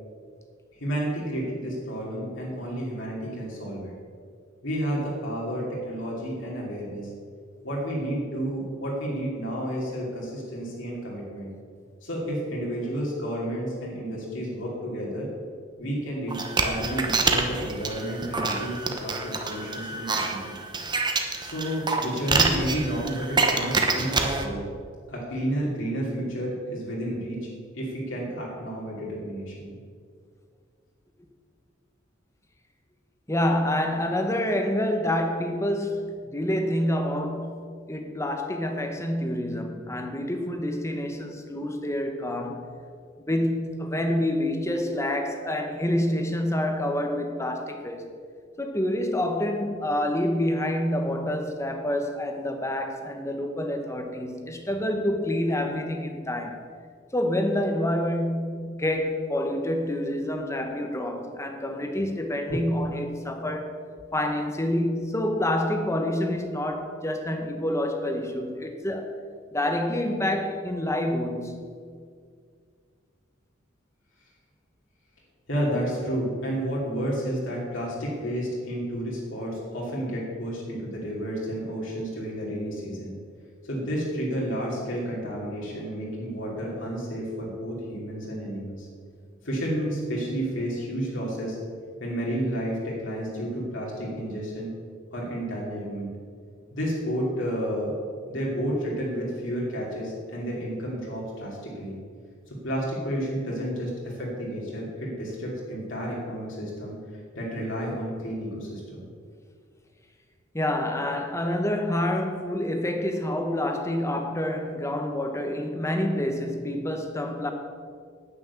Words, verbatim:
Humanity created this problem and only humanity can solve it. We have the power, technology, and awareness. What we need to what we need now is uh, consistency and commitment. So if individuals, governments, and industries work together, we can reduce carbon, restore the environment, and reduce the cost of pollution significantly. So the journey may be long, but it's not impossible. A cleaner, greener future is within reach if we can act now with determination. Yeah, and another angle that people really think about it plastic affection tourism and beautiful destinations lose their charm with when we beaches, lakes and hill stations are covered with plastic waste. So tourists often uh, leave behind the bottles, wrappers and the bags and the local authorities struggle to clean everything in time. So when the environment get polluted, tourism revenue drops, and communities depending on it suffer financially. So plastic pollution is not just an ecological issue; it's a directly impact in livelihoods. Yeah, that's true. And what worse is that plastic waste in tourist spots often get pushed into the rivers and oceans during the rainy season. So this trigger large-scale contamination, making water unsafe for both humans and animals. Fishermen especially face huge losses when marine life declines due to plastic ingestion or entanglement. This boat, uh, their boats return with fewer catches and their income drops drastically. So plastic pollution doesn't just affect the nature, it disrupts entire economic system that rely on clean ecosystem. Yeah, and another harmful effect is how plastic after groundwater in many places people dump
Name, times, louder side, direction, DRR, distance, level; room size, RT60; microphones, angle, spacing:
voice 1, 0.8-3.9 4.6-7.1 7.6-11.5 12.0-15.3 15.8-20.6 21.4-24.7 25.1-29.8 62.5-62.6 75.5-83.1 83.6-88.9 89.4-91.6 92.0-94.7 95.1-96.1 96.7-97.9 98.3-102.0 102.5-107.0 107.3-109.1, equal, 70° left, -4 dB, 2.9 m, -31 dB
sound 1, 16.3-24.4, right 3 dB, 20° right, 1.0 m, -26 dB
voice 2, 33.3-42.7 43.2-48.1 48.6-56.6 57.1-63.7 64.1-69.1 69.5-71.6 110.5-117.5, left 1 dB, 15° left, 5 dB, 1.1 m, -27 dB
9.7 x 9.2 x 7.1 m, 2.1 s
head